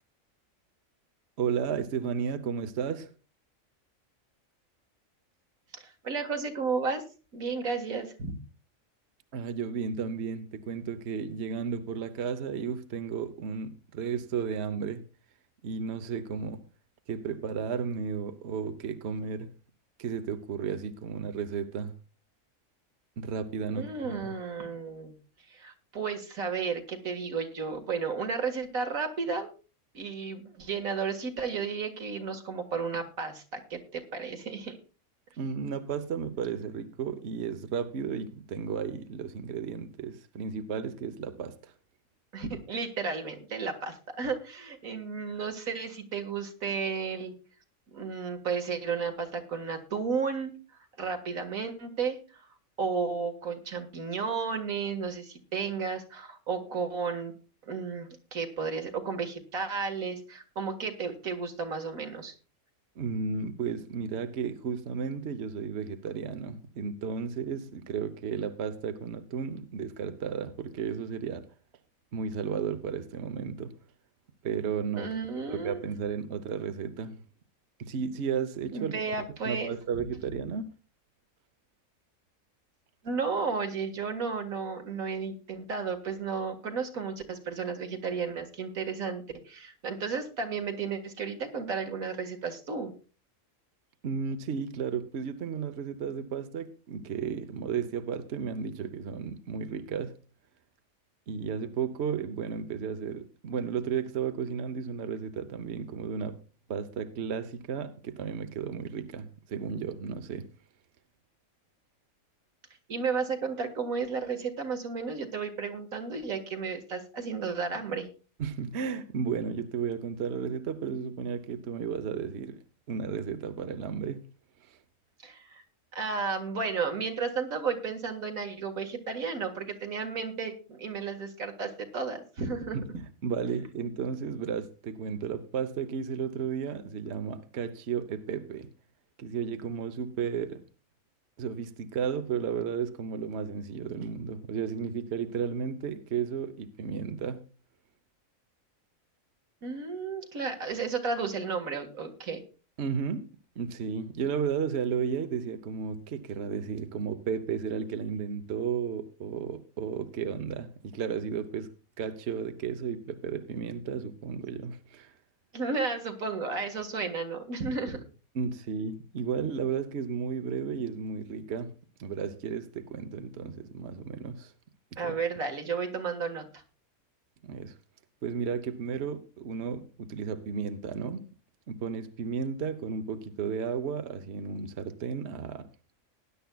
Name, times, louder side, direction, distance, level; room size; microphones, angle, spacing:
voice 1, 1.4-3.1 9.3-15.0 15.6-16.6 17.1-19.5 20.0-21.9 23.2-24.4 35.4-41.7 63.0-71.5 72.1-73.7 74.4-75.1 75.5-77.2 77.8-78.9 79.4-80.7 94.0-100.2 101.3-106.4 106.7-110.5 118.4-122.6 122.9-124.3 124.7-124.8 132.7-138.7 139.2-140.6 141.4-147.4 152.8-153.3 153.6-165.1 168.3-171.7 172.0-174.5 174.9-175.2 177.4-177.8 178.2-181.3 181.7-185.7, right 6 dB, 55° right, 1.0 m, -33 dB
voice 2, 5.7-7.0 7.3-8.4 23.7-25.2 25.5-29.5 29.9-34.7 42.3-47.3 47.9-50.5 51.0-52.5 52.8-57.3 57.6-62.4 75.0-75.8 78.7-79.7 83.0-92.9 112.9-118.1 125.2-125.6 125.9-132.8 149.6-152.4 165.5-168.0 175.0-176.6, right 5 dB, 80° right, 2.1 m, -33 dB
19.5 x 10.5 x 2.3 m
omnidirectional pair, 1.4 m